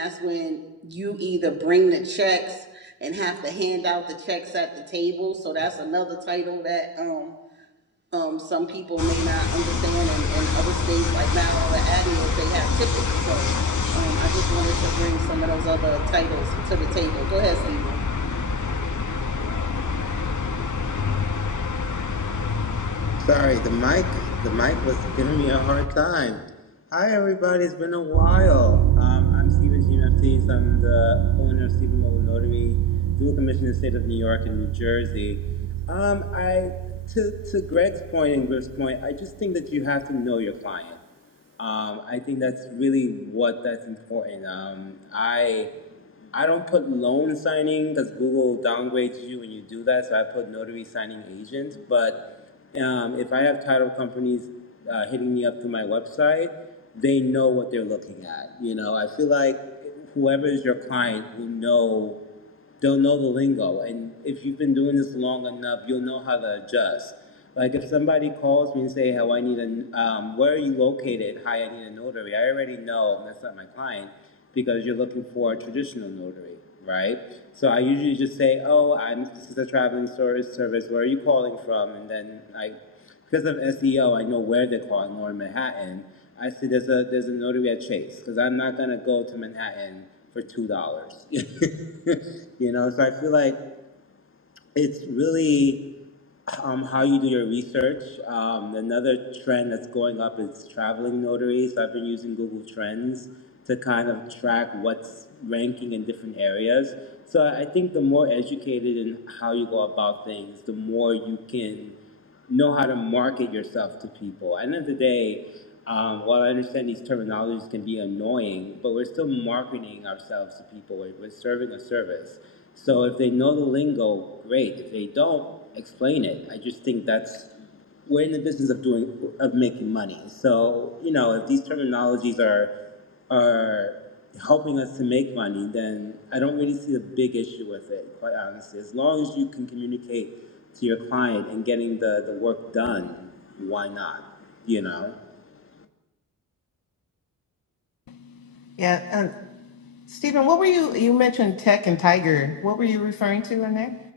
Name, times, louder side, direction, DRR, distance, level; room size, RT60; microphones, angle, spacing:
voice 1, 0.0-7.3 8.1-13.5 13.9-18.0, right 2 dB, 30° right, 5 dB, 3.7 m, -26 dB
sound 1, 9.0-25.9, left 4 dB, 60° left, 2.9 m, -25 dB
voice 2, 22.8-26.4 26.9-32.7 33.2-35.4 35.9-36.7 37.1-41.0 41.6-45.7 46.2-52.1 52.7-54.4 54.8-56.5 56.9-59.6 59.8-62.1 62.8-67.1 67.6-74.1 74.6-77.2 77.6-82.8 83.3-86.0 86.4-90.0 90.4-91.7 92.1-93.5 94.8-95.8 96.5-100.5 100.8-103.2 103.7-106.9 107.3-111.9 112.5-115.4 115.9-122.3 122.8-125.4 125.7-127.7 128.1-132.7 133.3-133.9 134.3-140.3 140.8-145.2, left 4 dB, 40° left, 8 dB, 2.2 m, -24 dB
sound 2, 28.1-38.9, right 12 dB, 70° right, 1.0 m, -22 dB
voice 3, 148.8-149.3 150.1-154.0, left 9 dB, 80° left, 8 dB, 1.1 m, -21 dB
28.5 x 18.0 x 7.8 m, 0.97 s
cardioid pair, 90°, 34 cm